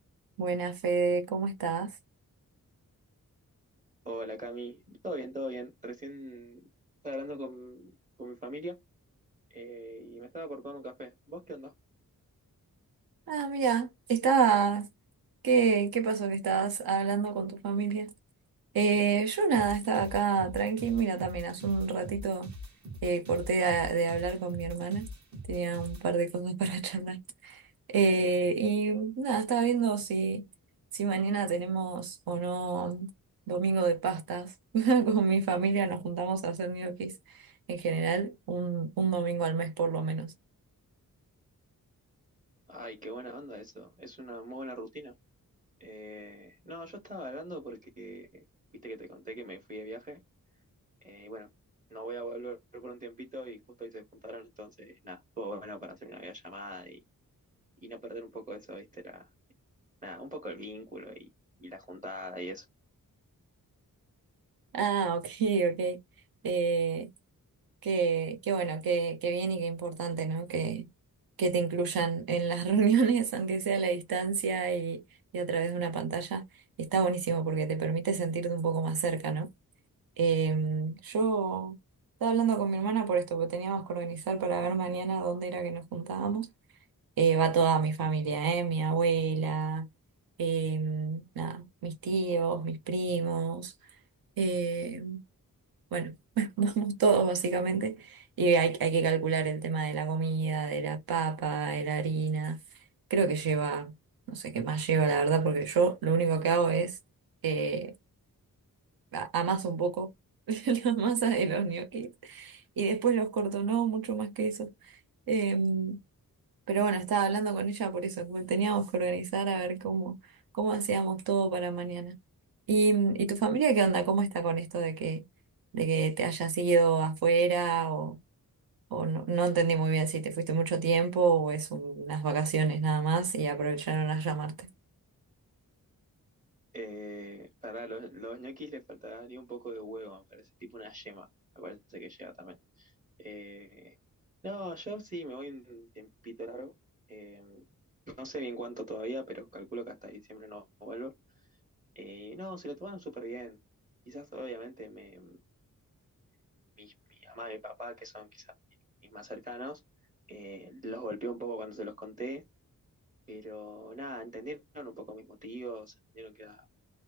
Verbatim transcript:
Buenas, Fede, ¿cómo estás? Hola Cami, todo bien, todo bien. Recién estaba hablando con, con mi familia eh, y me estaba por tomar un café. ¿Vos qué onda? Ah, mira, estabas... ¿Qué, qué pasó que estabas hablando con tu familia? Eh, yo nada, estaba acá tranqui. Mira, también hace un ratito eh, corté de, de hablar con mi hermana. Tenía un par de cosas para charlar. Eh, y nada, estaba viendo si, si mañana tenemos o no domingo de pastas. Con mi familia nos juntamos a hacer ñoquis. En general, un, un domingo al mes por lo menos. Ay, qué buena onda eso. Es una muy buena rutina. Eh, no, yo estaba hablando porque, viste que te conté que me fui de viaje. Eh, y bueno, no voy a volver por un tiempito y justo ahí se juntaron. Entonces, nada, estuvo bueno para hacer una videollamada y, y no perder un poco eso, viste, la, nada, un poco el vínculo y, y la juntada y eso. Ah, ok, ok. Eh, qué, qué bueno, qué, qué bien y qué importante, ¿no? Que, que te incluyan en las reuniones, aunque sea a la distancia y, y a través de una pantalla. Está buenísimo porque te permite sentirte un poco más cerca, ¿no? Em, yo estaba hablando con mi hermana por esto, porque teníamos que organizar para ver mañana dónde era que nos juntábamos. Eh, va toda mi familia, ¿eh? Mi abuela, em, nada, mis tíos, mis primos. eh, bueno, vamos todos básicamente. Y hay, hay que calcular el tema de la comida, de la papa, de la harina. Creo que lleva, no sé qué más lleva, la verdad, porque yo lo único que hago es eh, a- amaso un poco la masa de los ñoquis y después los corto, no mucho más que eso. Em, pero bueno, estaba hablando con ella por eso, como teníamos que organizar a ver cómo, cómo hacíamos todo para mañana. ¿Y, y tu familia qué onda? ¿Cómo está con esto de que, de que te hayas ido afuera o, o no, no entendí muy bien si te fuiste mucho tiempo o es unas vacaciones nada más y aprovecharon a llamarte? Eh, para los, los ñoquis le faltaría un poco de huevo, me parece, tipo una yema, me parece que llega también. Eh, no, yo sí me voy un tiempito largo. Eh, no sé bien cuánto todavía, pero calculo que hasta diciembre no vuelvo. Eh, no, se lo toman súper bien. Quizás obviamente me, mi, mi mamá y mi papá, que son quizás mis, mis más cercanos, eh, los golpeé un poco cuando se los conté, pero nada, entendieron un poco mis motivos, entendieron que era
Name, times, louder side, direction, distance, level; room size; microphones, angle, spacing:
voice 1, 0.4-1.9 13.3-14.9 15.4-18.1 18.7-22.5 23.0-25.1 25.5-27.6 27.9-30.4 30.9-33.1 33.5-40.3 64.7-66.0 66.4-67.1 67.8-70.9 71.4-75.0 75.3-76.4 76.8-79.5 80.2-81.8 82.2-86.5 87.2-89.9 90.4-93.7 94.4-95.2 95.9-102.6 103.1-103.9 104.3-107.0 107.4-107.9 109.1-110.1 110.5-115.0 115.3-116.0 116.7-120.2 120.5-122.1 122.7-125.2 125.7-128.2 128.9-134.7, right 5 dB, 80° right, 0.7 m, -28 dB
voice 2, 4.0-6.7 7.0-8.8 9.5-11.7 42.7-45.1 45.8-48.4 48.7-50.2 51.0-51.5 51.9-57.0 57.8-59.3 60.0-61.3 61.6-62.7 136.7-141.3 141.6-142.9 143.2-143.9 144.4-146.7 147.1-147.6 148.1-151.1 152.0-153.6 154.1-155.4 156.8-158.5 159.0-159.8 160.3-162.4 163.3-166.6, right 1 dB, 20° right, 0.6 m, -42 dB
sound 1, 19.5-26.1, equal, 55° right, 0.9 m, -43 dB
3.0 x 2.0 x 3.2 m
wide cardioid pair, 140°, 35 cm